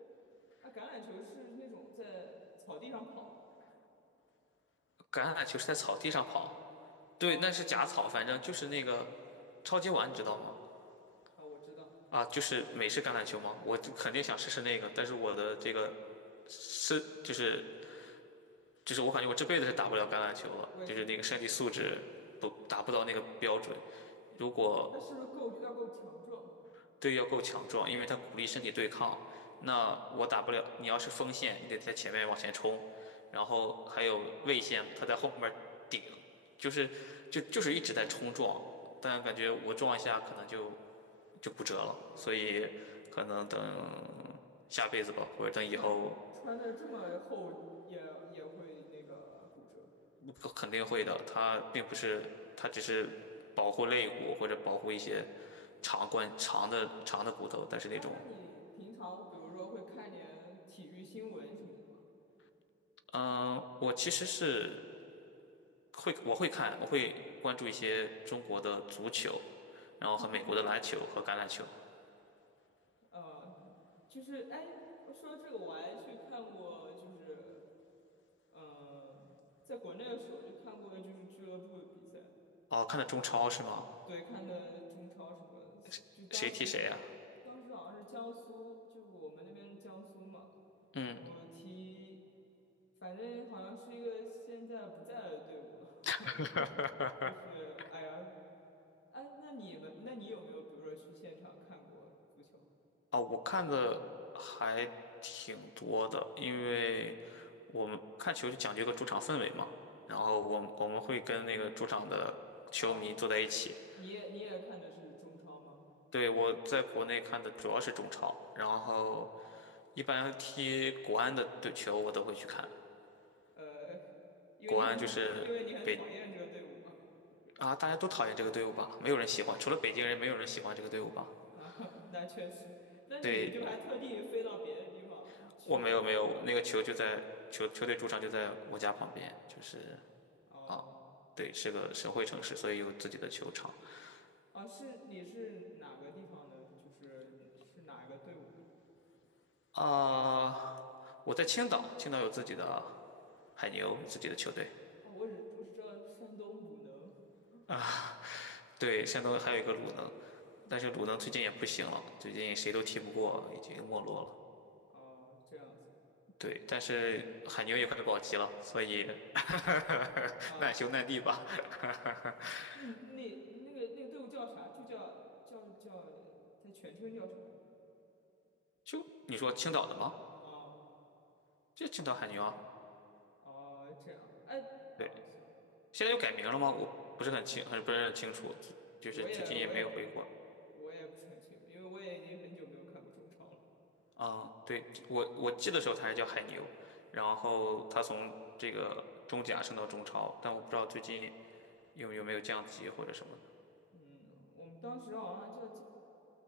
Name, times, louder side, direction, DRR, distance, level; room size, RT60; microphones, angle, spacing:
voice 1, 0.6-2.4 2.7-3.3 7.2-7.5 11.4-11.9 20.7-21.1 24.9-26.5 34.4-34.7 42.1-42.4 45.8-46.0 46.4-47.6 47.9-49.9 57.9-62.0 70.2-70.3 70.6-70.7 73.1-73.8 74.1-74.8 75.0-77.7 78.5-79.3 79.7-82.3 84.1-86.9 87.4-90.5 91.1-92.2 93.0-96.5 97.2-98.3 99.1-102.6 112.8-113.1 114.0-115.8 123.6-124.0 124.6-125.0 125.4-127.0 131.6-135.9 140.5-141.0 144.5-148.6 155.0-157.2 157.5-157.7 164.9-165.8 170.4-170.8 172.7-176.4 176.6-177.5 180.4-180.8 183.4-185.5 189.1-189.9 190.7-193.6 203.9-205.8, left 1 dB, 70° left, 1 dB, 2.7 m, -47 dB
voice 2, 5.1-6.6 7.2-9.1 9.6-10.6 12.1-15.9 16.5-18.2 18.9-22.0 22.4-24.1 24.4-24.9 27.0-35.5 35.9-36.2 36.6-38.6 39.0-40.7 41.4-44.4 44.7-46.1 50.2-52.3 52.6-53.1 53.6-58.2 63.1-64.8 65.9-67.1 67.4-69.4 69.7-71.8 82.7-84.0 85.8-86.0 86.3-87.0 90.9-91.2 96.0-97.3 103.1-104.0 104.3-104.9 105.2-109.7 110.1-112.4 112.7-113.7 116.1-122.7 124.7-125.4 125.9-126.0 127.6-131.3 131.6-131.8 133.2-133.5 135.7-137.2 137.5-140.0 140.7-140.8 141.4-144.2 149.7-153.0 153.6-154.7 157.7-160.4 160.7-164.3 166.4-172.9 178.9-180.1 181.8-182.6 185.0-185.1 185.9-186.9 187.2-188.7 189.0-189.2 189.5-190.2 194.2-198.3 198.6-199.0 199.3-201.3 202.0-203.4, left 4 dB, 90° left, 11 dB, 0.9 m, -36 dB
25.0 x 19.5 x 7.2 m, 3.0 s
head